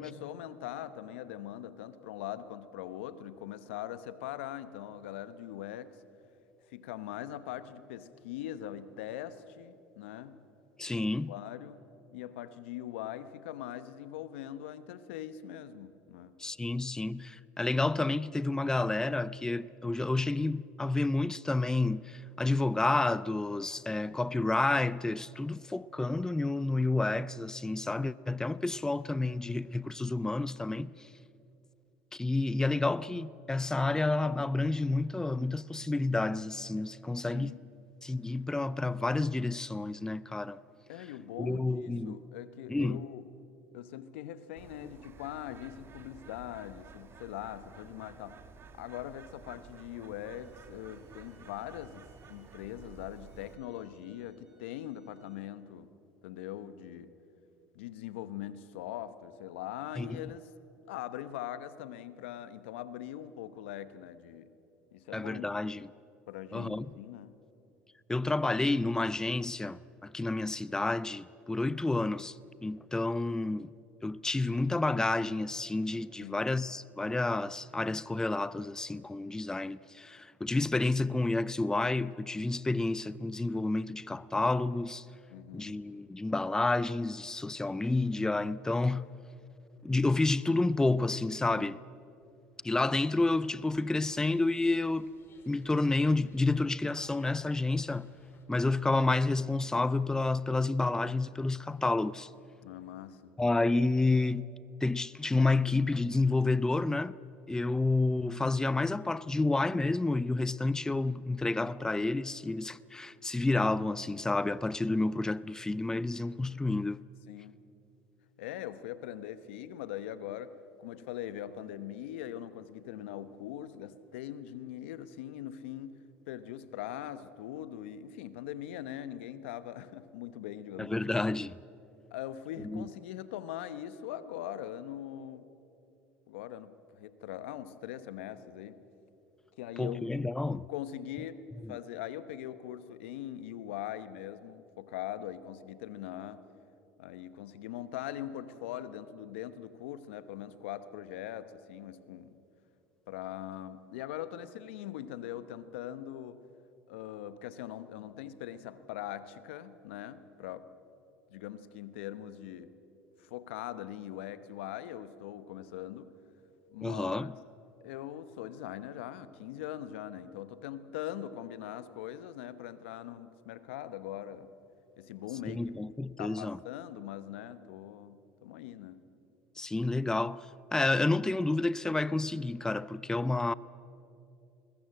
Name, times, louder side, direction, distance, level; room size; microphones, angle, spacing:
voice 1, 0.0-6.0 6.7-10.4 11.0-11.8 12.1-16.3 37.3-37.6 40.9-43.3 43.7-48.4 48.8-55.9 56.2-57.1 57.7-60.5 60.9-64.5 64.9-65.5 66.3-67.4 76.2-76.4 85.3-85.8 91.5-91.7 102.6-103.3 117.3-117.6 118.4-131.0 132.1-135.5 136.3-138.9 139.6-140.2 140.7-146.5 147.0-152.4 153.1-156.5 156.9-160.7 161.3-162.7 163.2-166.2 166.7-167.3 167.8-174.5 175.0-175.6 176.2-179.1, left 12 dB, 80° left, 1.0 m, -41 dB
voice 2, 10.8-11.3 16.4-31.1 32.1-37.6 38.0-40.6 41.0-41.1 41.4-42.2 42.7-43.0 60.0-60.2 65.1-65.9 66.5-66.9 68.1-73.7 74.0-85.1 85.5-89.1 89.8-91.8 92.6-95.1 95.5-98.1 98.5-102.3 103.4-104.5 104.8-107.2 107.5-117.0 130.8-131.6 132.6-132.9 139.8-140.7 141.6-141.8 166.8-167.3 175.5-176.6 179.6-183.5, left 2 dB, 10° left, 0.5 m, -30 dB
Bird, 44.6-53.6, right 6 dB, 40° right, 1.7 m, -53 dB
sound 1, 50.3-55.4, right 2 dB, 10° right, 7.0 m, -70 dB
sound 2, 92.9-98.5, left 4 dB, 40° left, 3.3 m, -62 dB
21.0 x 21.0 x 7.8 m
hypercardioid pair, 80°, 6 cm